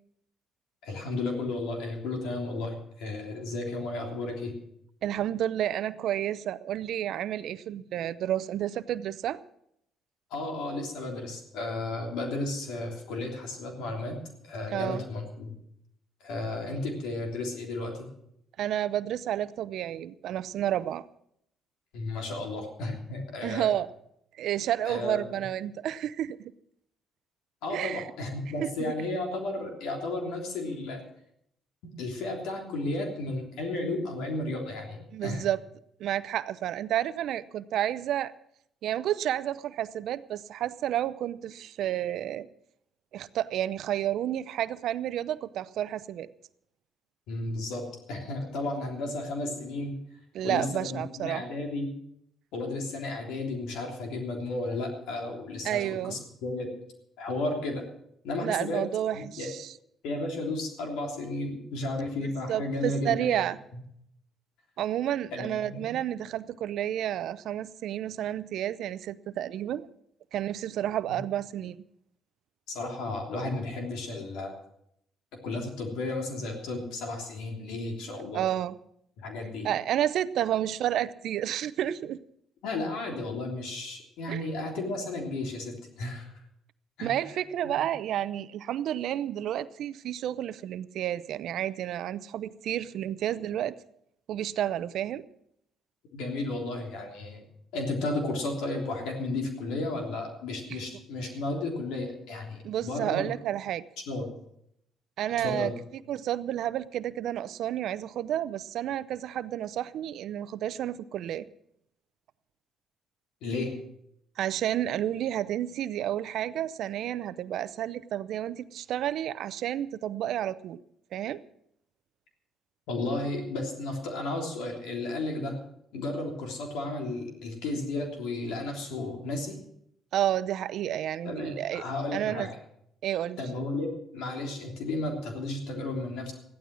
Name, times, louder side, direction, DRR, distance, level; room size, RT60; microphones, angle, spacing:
voice 1, 0.8-4.5 10.3-14.2 14.4-15.5 16.2-18.1 21.9-23.7 24.8-25.4 27.6-31.0 31.8-35.4 47.3-49.9 50.4-51.9 52.5-56.7 57.2-57.8 58.2-58.8 59.1-59.5 60.0-63.4 65.3-66.0 72.7-74.5 75.4-78.4 79.2-79.7 82.6-86.3 87.0-87.1 87.6-87.9 96.1-97.4 97.7-103.3 104.1-104.3 105.4-105.7 113.4-113.7 122.9-125.6 125.9-129.6 131.2-132.5 133.4-136.3, left 2 dB, 80° left, 2 dB, 3.4 m, -33 dB
voice 2, 5.0-9.4 14.7-15.0 18.6-21.0 23.4-23.9 24.3-26.5 27.7-28.1 28.6-28.9 35.1-35.6 36.0-38.3 38.8-42.5 43.1-46.3 50.3-51.5 55.6-56.2 58.4-59.7 62.5-63.6 64.8-69.9 70.3-71.8 78.3-78.8 79.6-82.2 84.3-84.4 87.0-93.8 94.3-95.2 100.7-100.8 102.6-103.8 105.2-105.7 106.1-111.5 114.4-120.8 121.1-121.4 130.1-131.8 132.1-132.5 133.0-133.4, right 11 dB, 70° right, 16 dB, 0.6 m, -30 dB
14.5 x 12.0 x 6.2 m, 0.74 s
supercardioid pair, 65°, 0 cm